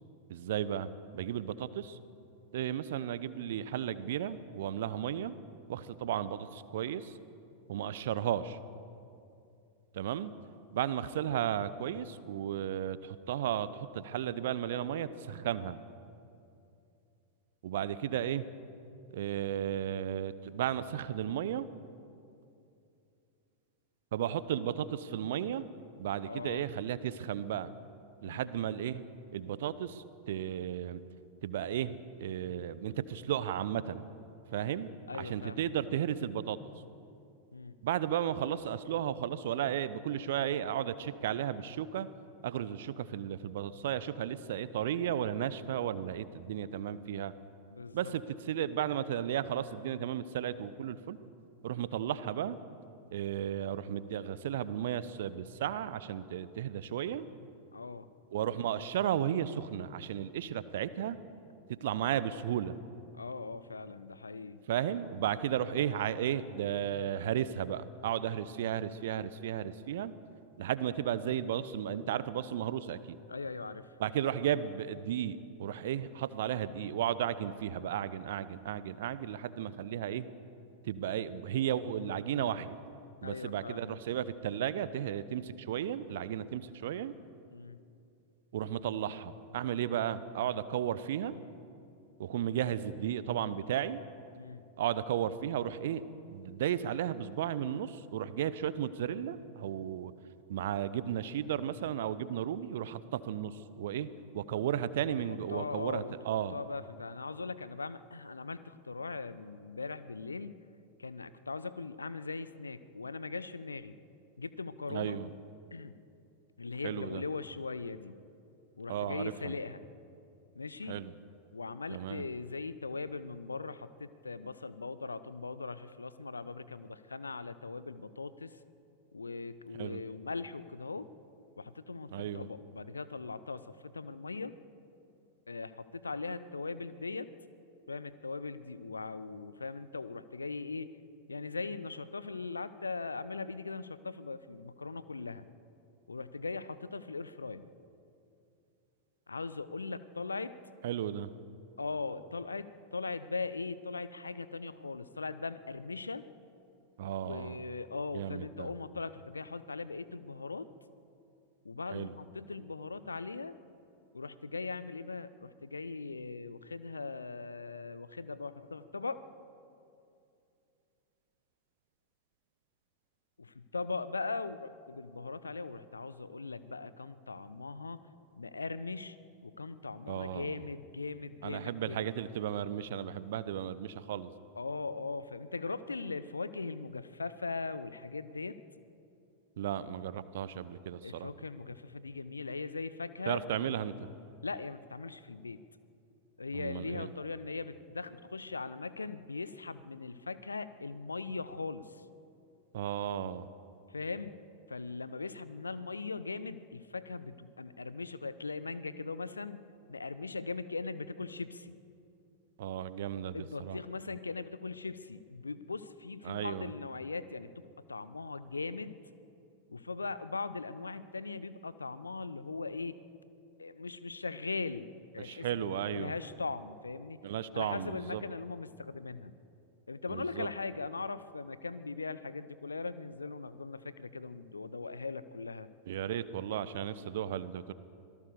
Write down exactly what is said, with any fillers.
ازاي بقى؟ بجيب البطاطس إيه مثلا، اجيب لي حله كبيره واملاها ميه، واغسل طبعا البطاطس كويس وما اقشرهاش. تمام؟ بعد ما اغسلها كويس وتحطها، تحط الحله دي بقى المليانه ميه تسخنها، وبعد كده ايه, إيه بعد ما تسخن الميه فبحط البطاطس في الميه، بعد كده ايه خليها تسخن بقى لحد ما الايه البطاطس تبقى ايه, إيه انت بتسلقها عامه، فاهم؟ عشان تقدر تهرس البطاطس. بعد بقى ما خلصت اسلقها وخلاص، ولا ايه بكل شويه ايه اقعد اتشك عليها بالشوكه، اغرز الشوكه في في البطاطسايه اشوفها لسه ايه طريه ولا ناشفه ولا ايه الدنيا تمام فيها. بس بتتسلق بعد ما تلاقيها خلاص الدنيا تمام اتسلقت وكل الفل، اروح مطلعها بقى، اروح مدي غسلها بالميه بالساعه عشان تهدى شويه، واروح مقشرها وهي سخنه عشان القشره بتاعتها تطلع معايا بسهوله. اه فعلا ده حقيقي، فاهم؟ وبعد كده اروح ايه ايه ده هرسها بقى، اقعد اهرس فيها اهرس فيها اهرس فيها اهرس فيها لحد ما تبقى زي البطاطس. انت عارف البطاطس المهروسه اكيد. ايوه ايوه عارف. بعد كده اروح جايب دقيق واروح ايه حاطط عليها دقيق واقعد اعجن فيها بقى، اعجن اعجن اعجن اعجن لحد ما اخليها ايه تبقى ايه هي والعجينه واحده. بس بعد كده تروح سايبها في الثلاجه تمسك شويه، العجينه تمسك شويه، وروح مطلعها. اعمل ايه بقى؟ اقعد اكور فيها واكون مجهز الدقيق طبعا بتاعي، اقعد اكور فيها واروح ايه دايس عليها بصباعي من النص، واروح جايب شويه موتزاريلا او مع جبنه شيدر مثلا او جبنه رومي، واروح حاططها في النص وايه واكورها تاني من جوه واكورها تاني. اه انا عاوز اقول لك انا بعمل انا عملت اختراع امبارح بالليل، كان كنت عاوز اكل اعمل زي سناك وانا ما جاش في دماغي، جبت مكرونه. ايوه اللي هي اللي هو شويه دي، اه عارفها ماشي. حلو. وعملت تمام. زي توابل من بره، حطيت بصل بودر على توم بودر على فلفل اسمر على بابريكا مدخنه على توابل بطاطس وملح وكده اهو، وحطيتهم في أيوه. الطبق. وبعد كده طلعتها وصفيتها من الميه، حطيت عليها التوابل ديت، فاهم التوابل دي وفاهم انت، ورحت جاي ايه يعني زي نشرتها في اللي قعدت اعملها بايدي كده، نشرتها في المكرونه كلها، ورحت جاي حطيتها في الاير فراير. عاوز اقول لك طلعت حلو ده. اه طلعت طلعت بقى ايه طلعت حاجه تانية خالص، طلعت بقى مقرمشه. اه اه جامد ده. اول ما طلعت كنت جاي حاطط عليها بقيه البهارات، وبعد ما حطيت البهارات عليها ورحت جاي اعمل ايه بقى؟ رحت جاي واخدها واخدها بقى واحطها في الطبق، وفي الطبق بقى والبهارات عليها، ورحت عاوز اقول لك بقى كان طعمها مقرمش وكان طعمها جامد جامد. انا احب الحاجات اللي بتبقى مقرمشه، انا بحبها تبقى مقرمشه خالص. اه اه فانت جربت الفواكه المجففه والحاجات ديت؟ لا ما جربتهاش قبل كده الصراحه. الفواكه المجففه دي جميله، هي زي فاكهه. تعرف تعملها انت؟ لا هي ما بتتعملش في البيت، هي ليها الطريقه ان هي بتدخل تخش على مكن بيسحب من الفاكهه الميه خالص. اه فاهم؟ فلما بيسحب منها الميه جامد الفاكهه بتبقى مقرمشه بقى، تلاقي مانجا كده مثلا مقرمشه جامد كانك بتاكل شيبسي. اه جامده دي الصراحه. بطيخ مثلا كانك بتاكل شيبسي. بتبص في في أيوه. بعض النوعيات يعني بتبقى طعمها جامد، وفي بعض الانواع الثانيه بيبقى طعمها اللي هو ايه مش مش شغال، مش حلو. ايوه ملهاش طعم، فاهمني؟ ملهاش طعم بالظبط. المكنه اللي هم مستخدمينها. طب اقول لك على حاجه، انا اعرف مكان بيبيع الحاجات دي كلها، يا ريت ننزلوا ناخد لنا فكره كده وادوقها لك كلها. يا ريت والله عشان نفسي ادوقها اللي انت بتقولها.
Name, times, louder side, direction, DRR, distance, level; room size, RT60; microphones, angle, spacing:
voice 1, 0.3-2.0 2.5-5.4 5.7-7.1 7.7-8.6 9.9-10.3 10.7-15.8 17.6-18.5 19.1-21.7 24.1-25.7 26.0-27.7 28.2-29.0 29.3-31.0 31.4-34.0 34.5-34.9 35.2-36.6 37.8-42.1 42.4-47.3 47.9-51.2 51.6-52.6 53.1-57.3 58.3-61.2 61.8-62.7 64.7-70.1 70.6-73.2 74.0-80.3 80.8-82.7 83.2-87.1 88.5-91.4 92.2-94.0 94.8-96.0 96.3-100.1 100.5-104.1 104.3-106.5 114.9-115.3 116.8-117.2 118.9-119.5 120.9-121.1 121.9-122.2 129.8-130.0 132.1-132.5 150.8-151.3 157.0-157.6 158.1-158.7 161.9-162.1 180.1-180.7 181.4-184.3 189.6-191.3 193.3-194.1 196.5-197.1 202.7-203.5 212.6-213.8 216.2-216.7 225.2-226.1 227.2-228.2 230.1-230.5 235.9-237.7, right 10 dB, 55° right, 15 dB, 0.9 m, -34 dB
voice 2, 26.3-26.6 28.3-28.5 35.1-35.6 37.5-37.8 47.7-48.1 57.7-58.1 63.1-64.6 73.3-73.9 83.2-84.0 87.5-87.8 94.4-94.6 105.0-106.1 106.5-110.6 111.0-114.0 114.4-115.2 115.7-116.0 116.6-118.2 118.8-119.9 120.5-121.0 121.5-128.6 129.1-131.1 131.6-134.5 135.5-137.3 137.9-140.9 141.3-145.5 146.1-147.7 149.3-150.5 151.8-156.2 157.2-160.7 161.6-163.5 164.1-169.2 173.4-178.0 178.4-179.2 179.4-182.1 184.6-188.6 191.0-193.8 194.4-195.6 196.4-202.1 203.9-204.4 204.7-211.8 213.3-219.0 219.7-223.0 223.6-227.2 227.5-229.3 229.9-235.7, left 4 dB, 75° left, 15 dB, 0.8 m, -39 dB
26.0 x 18.5 x 6.8 m, 2.6 s
figure-of-eight pair, 90°, 0 cm